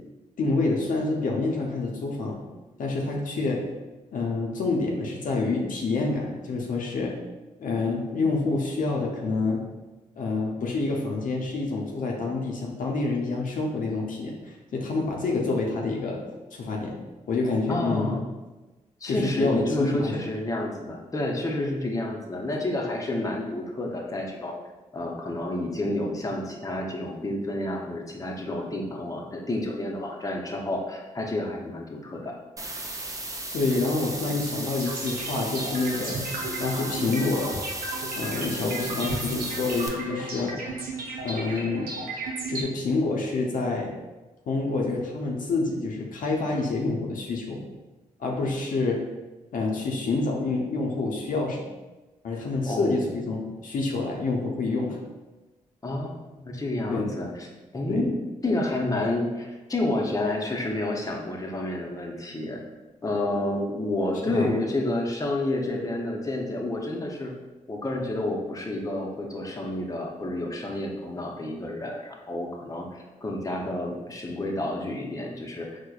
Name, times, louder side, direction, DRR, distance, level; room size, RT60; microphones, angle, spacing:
voice 1, 0.4-2.4 2.8-3.6 4.1-7.1 7.6-9.6 10.2-16.2 16.5-17.0 17.3-18.2 19.1-20.2 33.5-37.5 38.2-40.6 41.2-41.9 42.5-43.9 44.5-47.6 48.2-49.0 49.5-51.7 52.2-55.0 56.9-57.1 57.9-58.1 64.3-64.5, left 3 dB, 65° left, -1 dB, 0.6 m, -27 dB
voice 2, 17.7-18.2 19.0-24.6 24.9-32.3 52.6-53.1 55.8-57.5 57.7-58.2 58.4-62.6 63.0-67.3 67.7-75.8, left 1 dB, 25° left, 0 dB, 0.7 m, -30 dB
sound 1, 32.6-39.9, right 2 dB, 20° right, 0.6 m, -35 dB
weird science, 34.8-42.6, right 2 dB, 80° right, 0.6 m, -34 dB
4.5 x 2.1 x 2.3 m, 1.1 s
supercardioid pair, 45°, 15 cm